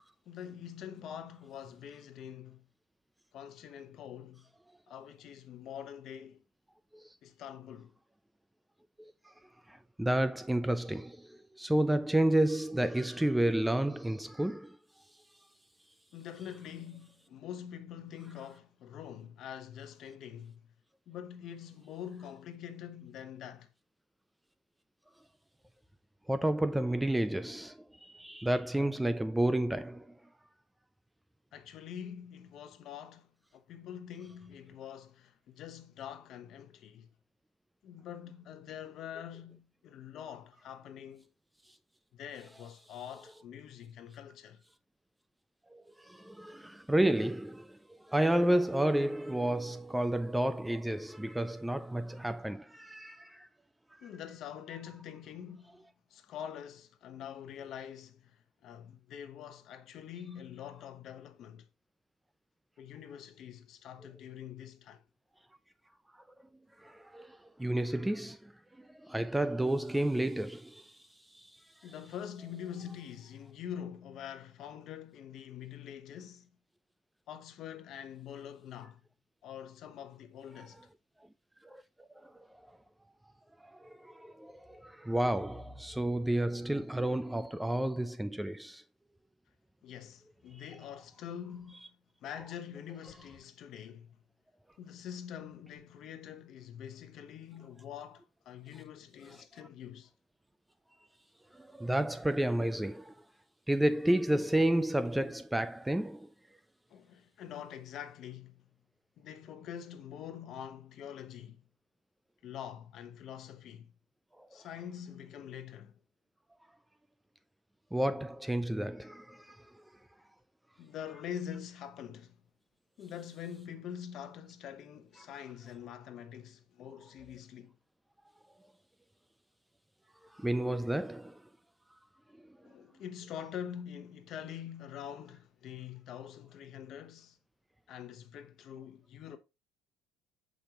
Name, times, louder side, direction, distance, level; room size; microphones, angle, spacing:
voice 1, 0.3-2.6 3.3-4.5 4.9-6.4 7.2-7.9 16.1-20.6 21.1-23.7 31.5-37.1 37.8-41.3 42.1-44.6 54.0-55.8 56.1-61.7 62.8-65.0 71.8-76.5 77.3-79.0 79.4-80.8 89.8-91.9 92.2-94.2 94.8-100.1 106.9-108.6 109.2-111.6 112.4-113.9 114.5-115.9 120.8-122.4 123.0-127.7 132.6-137.4 137.9-139.4, left 9 dB, 50° left, 0.9 m, -45 dB
voice 2, 9.7-14.8 26.3-30.1 45.7-47.8 48.0-53.5 66.8-68.5 68.8-70.9 71.3-71.5 80.6-80.7 81.6-81.8 82.2-82.3 83.6-88.8 101.5-103.1 103.7-106.3 114.4-114.5 117.9-119.6 130.3-131.4, right 1 dB, 5° right, 0.3 m, -31 dB
7.5 x 5.2 x 2.9 m
cardioid pair, 150°, 0 cm